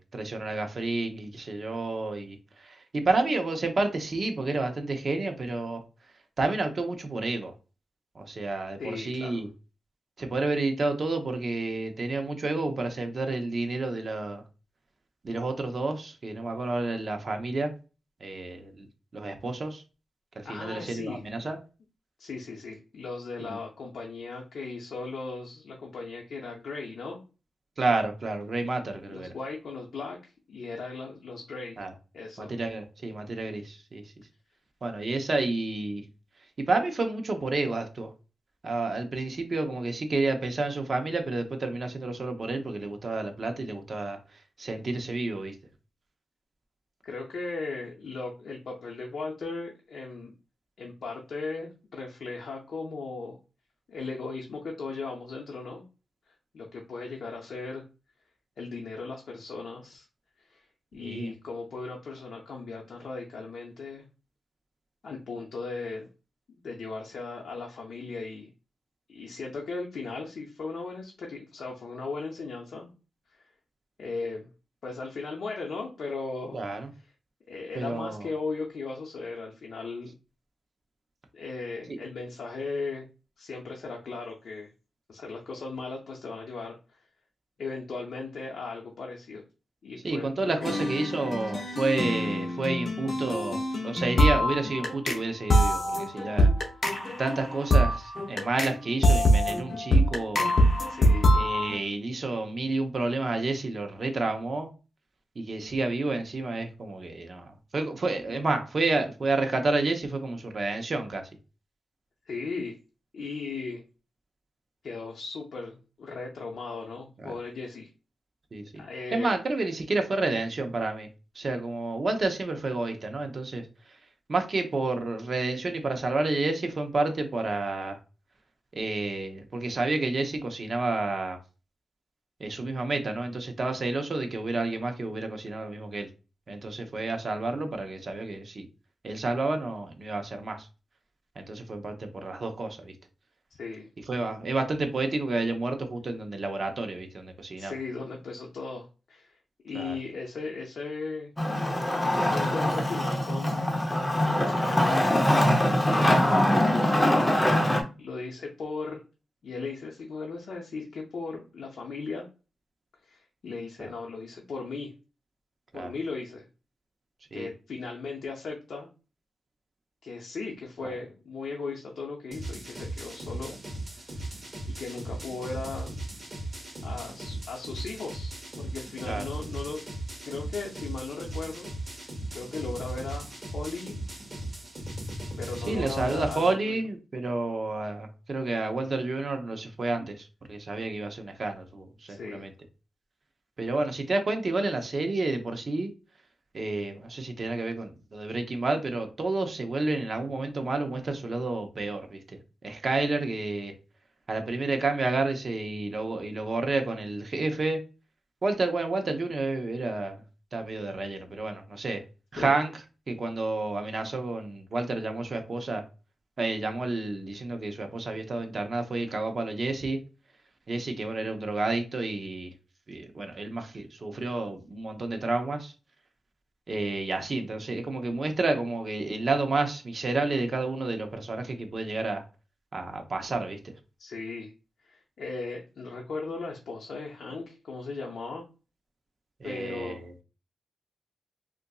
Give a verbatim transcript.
traicionó a Gafring y qué sé yo. Y, y para mí, pues, en parte sí, porque era bastante genio, pero también actuó mucho por ego. O sea, de por Sí, claro. sí se podría haber editado todo porque tenía mucho ego para aceptar el dinero de la, de los otros dos, que no me acuerdo ahora de la familia, eh, los esposos, que al final de la Ah, serie los sí. amenazan. Sí, sí, sí. Los de Y la compañía que hizo los, la compañía que era Grey, ¿no? claro, claro, Grey Matter creo que Los era. White con los Black y eran los, los Grey. Ah, Eso. materia, gr- sí, materia gris, sí, sí, sí. Bueno, y esa y... Y para mí fue mucho por ego actuó. Ah, al principio como que sí quería pensar en su familia, pero después terminó haciéndolo solo por él porque le gustaba la plata y le gustaba sentirse vivo, ¿viste? Creo que lo, el papel de Walter en, en parte refleja como el egoísmo que todos llevamos dentro, ¿no? Lo que puede llegar a ser el dinero de las personas Y y cómo puede una persona cambiar tan radicalmente al punto de, de llevarse a, a la familia y, y siento que al final sí fue una buena experiencia, o sea, fue una buena enseñanza. Eh, pues al final muere, ¿no? Pero claro, eh, era más que pero obvio que iba a suceder. Al final eh, sí, el mensaje siempre será claro que hacer las cosas malas pues te van a llevar eventualmente a algo parecido. Y sí, pues con todas las cosas que hizo fue, fue injusto, o sea, iría, hubiera sido injusto que hubiera seguido vivo, porque si ya tantas cosas eh, malas que hizo, envenenó a un chico, sí, eh, y le hizo mil y un problemas a Jesse, lo retraumó, y que siga vivo encima es como que no. Fue, fue, es más, fue a, fue a rescatar a Jesse, fue como su redención casi. sí. Y quedó súper re traumado, ¿no? Claro, Pobre Jesse. sí, sí. Es Eh, más, creo que ni siquiera fue redención para mí. O sea, como Walter siempre fue egoísta, ¿no? Entonces, más que por redención y para salvar a Jesse, fue en parte para... eh, porque sabía que Jesse cocinaba eh, su misma meta, ¿no? Entonces estaba celoso de que hubiera alguien más que hubiera cocinado lo mismo que él. Entonces fue a salvarlo para que sabía que si él salvaba no, no iba a hacer más. Entonces fue en parte por las dos cosas, ¿viste? sí, Y fue ba- es bastante poético que haya muerto justo en donde el laboratorio, ¿viste? Donde cocinaba. sí, donde empezó todo. Claro. Y ese, ese viaje con el científico, lo dice por, y él le dice, si vuelves a decir que por la familia, le dice, Claro, no, lo hice por mí, por claro. mí lo hice, que Sí, finalmente acepta que sí, que claro. fue muy egoísta todo lo que hizo y que se quedó solo y que nunca pudo ver a, a, a sus hijos, porque al final Claro. no, no lo, creo que si mal no recuerdo, creo que logra ver a Holly, pero no Sí, le logra ver saluda a a Walter. Holly, pero ah, creo que a Walter junior no se fue antes, porque sabía que iba a ser un escándalo, su- Sí, seguramente. Pero bueno, si te das cuenta, igual en la serie de por sí, eh, no sé si tiene que ver con lo de Breaking Bad, pero todos se vuelven en algún momento malos, muestran su lado peor, ¿viste? Skyler, que a la primera de cambio agarra ese y lo, y lo gorrea con el jefe. Walter, bueno, Walter junior era, estaba medio de relleno, pero bueno, no sé. sí, Hank, que cuando amenazó con Walter, llamó a su esposa, eh, llamó al- diciendo que su esposa había estado internada, fue y cagó a palo a Jesse. Jesse, que bueno, era un drogadicto y, y, bueno, él más que sufrió un montón de traumas eh, y así, entonces es como que muestra como que el lado más miserable de cada uno de los personajes que puede llegar a, a pasar, ¿viste? sí. Eh, no recuerdo la esposa de Hank, cómo se llamaba, pero Eh,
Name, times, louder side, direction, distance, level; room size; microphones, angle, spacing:
voice 1, 0.0-5.8 6.4-7.5 8.1-9.5 10.2-14.4 15.2-17.7 18.2-18.9 19.1-19.8 20.4-21.6 23.4-23.6 27.8-29.4 31.8-31.9 32.4-34.0 34.8-36.0 36.7-38.1 38.6-44.2 44.6-45.5 61.0-61.3 76.5-76.9 77.7-78.3 90.0-96.5 97.2-100.5 101.3-104.7 105.4-111.3 117.2-117.3 118.5-118.8 119.1-121.1 121.3-123.6 124.3-128.0 128.7-131.4 132.4-136.1 136.5-138.7 139.0-140.7 141.4-142.9 144.1-147.7 149.7-150.0 163.8-163.9 165.7-165.9 167.3-167.5 170.8-170.9 173.4-173.5 179.1-179.2 185.7-192.5 193.6-195.9 196.5-203.7 204.3-207.8 208.4-210.2 210.5-212.0 212.3-212.8 213.1-215.8 216.4-220.0 220.7-222.5 222.9-225.7 226.7-232.2 232.7-233.7 239.4-240.2, right 2 dB, 50° right, 0.6 m, -30 dB
voice 2, 8.8-9.4 20.4-21.2 22.2-27.2 29.1-30.2 30.5-31.8 32.1-32.5 47.0-50.3 50.8-53.4 53.9-55.8 56.5-57.8 58.6-60.1 60.5-60.6 60.9-64.1 65.0-66.1 66.6-68.5 69.1-72.9 74.0-74.5 74.8-76.6 77.5-80.1 81.3-83.1 83.4-84.7 85.1-86.8 87.6-89.4 89.8-90.8 91.2-91.6 100.9-101.3 112.3-112.8 113.1-113.8 114.8-117.9 118.8-119.3 143.5-143.9 147.5-149.4 149.6-151.3 152.1-153.8 154.2-155.1 155.6-156.3 156.7-157.4 158.0-159.0 159.4-162.3 163.1-164.9 165.7-166.5 167.3-168.9 170.0-173.5 173.9-174.3 174.8-175.9 176.8-179.8 180.2-181.7 182.3-184.0 185.4-186.8 192.1-192.5 212.4-212.6 234.0-234.5 234.9-238.5 239.4-240.0, left 4 dB, 75° left, 0.5 m, -37 dB
sound 1, 90.6-95.2 95.5-98.8 99.0-101.8, equal, 45° left, 0.9 m, -24 dB
Wood, 151.4-157.8, left 1 dB, 10° left, 0.6 m, -23 dB
sound 2, 172.3-186.5, right 1 dB, 30° right, 1.0 m, -38 dB
3.8 x 2.5 x 2.2 m
wide cardioid pair, 100°, 0 cm